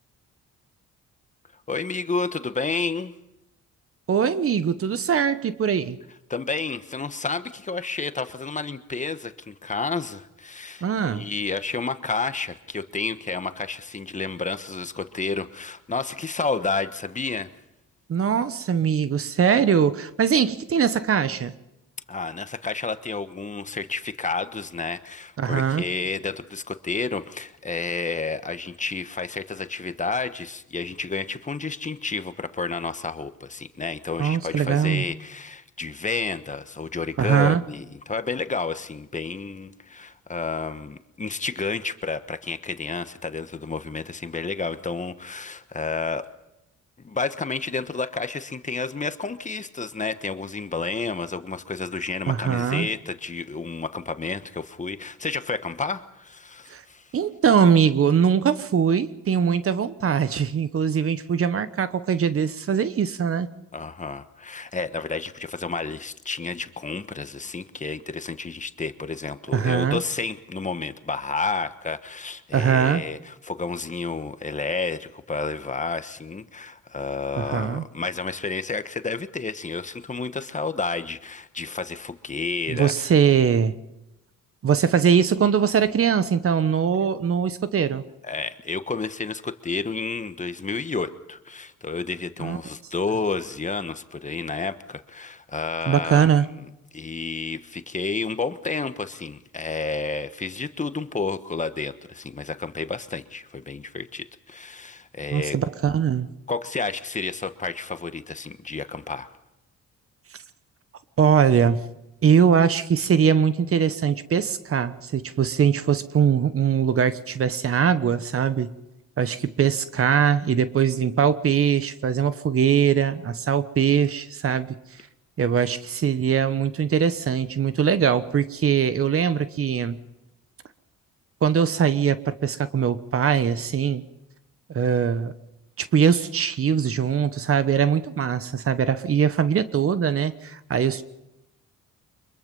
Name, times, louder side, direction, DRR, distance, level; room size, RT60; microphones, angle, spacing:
voice 1, 1.7-3.1 6.3-17.5 22.1-46.3 47.0-57.1 63.7-83.1 88.2-96.3 96.6-96.7 96.9-105.6 106.5-109.3, left 4 dB, 25° left, 11 dB, 1.2 m, -30 dB
voice 2, 4.1-6.0 10.8-11.3 18.1-21.5 25.4-25.8 34.2-35.0 37.2-37.6 52.3-52.9 56.7-56.8 57.1-63.5 69.5-70.0 72.5-73.0 77.4-77.8 82.7-83.8 84.6-88.0 92.4-92.6 95.9-96.5 105.3-106.3 111.2-111.8 112.2-118.7 119.2-124.7 125.4-130.0 131.4-134.1 134.7-135.3 135.8-141.0, right 7 dB, 50° right, 14 dB, 1.1 m, -21 dB
24.5 x 22.0 x 5.5 m, 0.93 s
cardioid pair, 90°, 30 cm